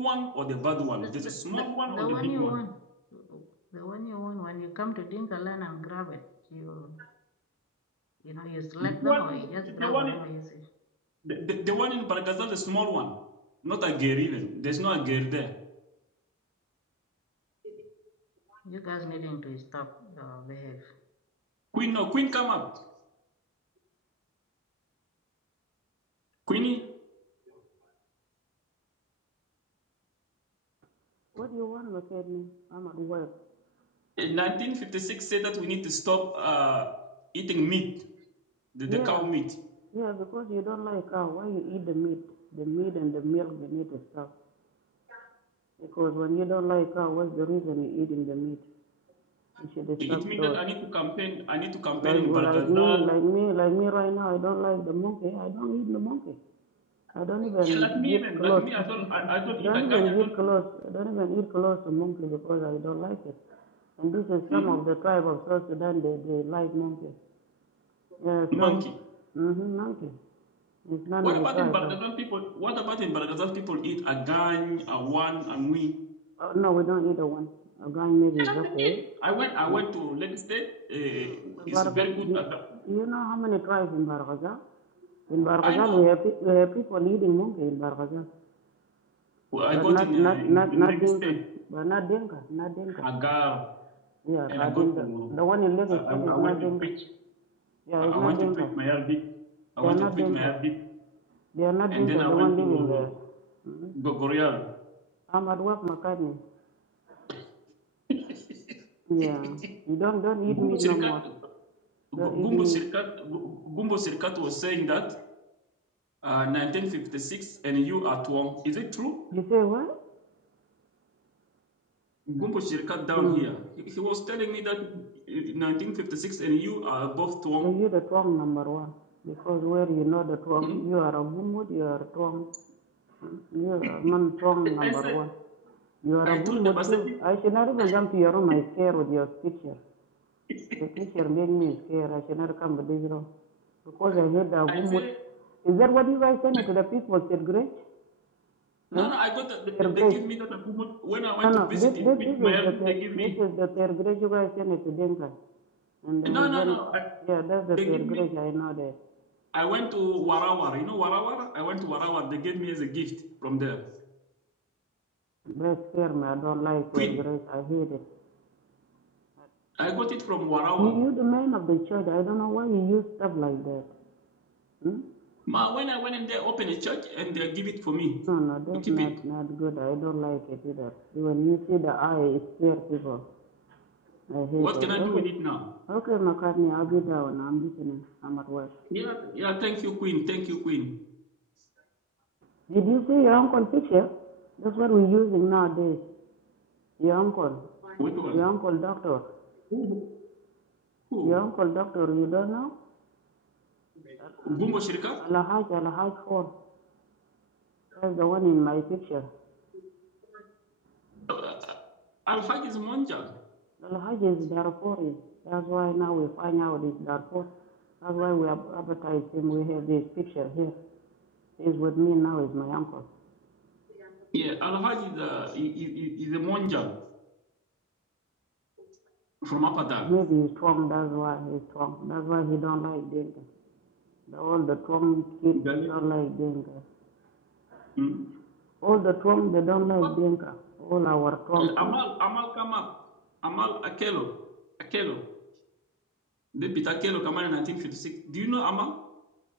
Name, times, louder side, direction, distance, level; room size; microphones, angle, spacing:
voice 1, 0.0-2.5 8.8-10.1 11.2-13.1 13.6-15.5 17.6-17.9 21.7-22.6 26.5-26.8 34.2-36.9 37.3-37.9 38.7-39.4 45.1-45.3 50.0-53.1 57.4-60.4 64.5-64.8 68.5-68.9 71.2-75.9 78.4-78.9 79.2-80.6 80.9-82.6 85.6-86.0 89.5-91.0 91.2-91.3 93.0-93.6 94.5-95.3 95.9-96.9 98.0-99.2 99.8-100.7 101.9-103.1 103.9-104.6 107.3-107.4 108.3-108.4 110.5-111.3 112.1-115.0 116.2-119.1 122.3-123.6 123.9-127.7 130.6-130.8 133.8-133.9 134.8-135.2 136.2-137.1 137.8-137.9 144.7-145.1 148.9-153.3 156.2-157.0 157.7-158.2 159.5-163.1 163.4-163.8 166.9-167.2 169.8-171.0 175.5-178.1 178.8-179.1 184.6-185.6 188.9-190.9 197.8-198.4 199.7-200.0 201.1-201.3 204.0-205.2 207.9-208.0 209.7-209.8 210.3-210.4 211.3-211.8 212.3-213.3 218.2-218.3 223.9-226.9 228.8-228.9 229.4-230.1 235.5-235.9 238.0-238.2 240.0-240.1 241.6-242.9 243.4-244.3 244.9-245.2 246.5-248.9, right 1 dB, 65° right, 1.7 m, -29 dB
voice 2, 1.0-2.7 3.1-3.4 3.7-6.2 6.5-7.0 8.2-10.6 18.6-20.9 58.8-59.3, left 2 dB, 85° left, 0.9 m, -36 dB
voice 3, 31.4-33.3 38.9-39.2 39.9-42.2 42.5-44.3 45.8-48.6 49.6-50.6 52.0-56.4 57.1-58.6 59.6-63.6 64.0-67.1 68.2-68.8 69.3-70.2 70.9-71.9 76.4-77.5 77.8-79.0 79.7-79.8 81.6-82.4 82.8-84.6 85.3-88.3 89.7-91.4 91.7-93.0 94.2-96.9 97.9-98.7 99.8-100.5 101.5-103.1 103.7-103.9 105.3-106.4 107.2-107.3 109.1-109.6 109.9-111.2 112.1-112.8 119.3-120.0 123.2-123.5 127.6-128.9 129.2-132.5 133.2-135.3 136.0-139.8 140.7-143.3 143.9-145.0 145.6-147.7 148.9-149.2 149.7-150.2 151.4-155.4 156.0-156.8 157.3-158.9 165.5-168.0 169.4-169.5 170.8-173.9 174.8-175.1 178.3-183.2 184.3-185.2 185.9-188.7 192.7-194.1 194.6-196.0 197.0-197.7 198.3-199.3 201.2-202.7 204.2-204.3 205.2-206.5 208.0-209.3 213.8-215.2 215.4-217.5 218.0-220.8 221.6-223.0 230.1-233.4 234.3-235.6 235.9-236.8 237.7-237.9 238.8-241.9, right 6 dB, 50° right, 0.3 m, -26 dB
9.7 x 6.8 x 6.8 m
head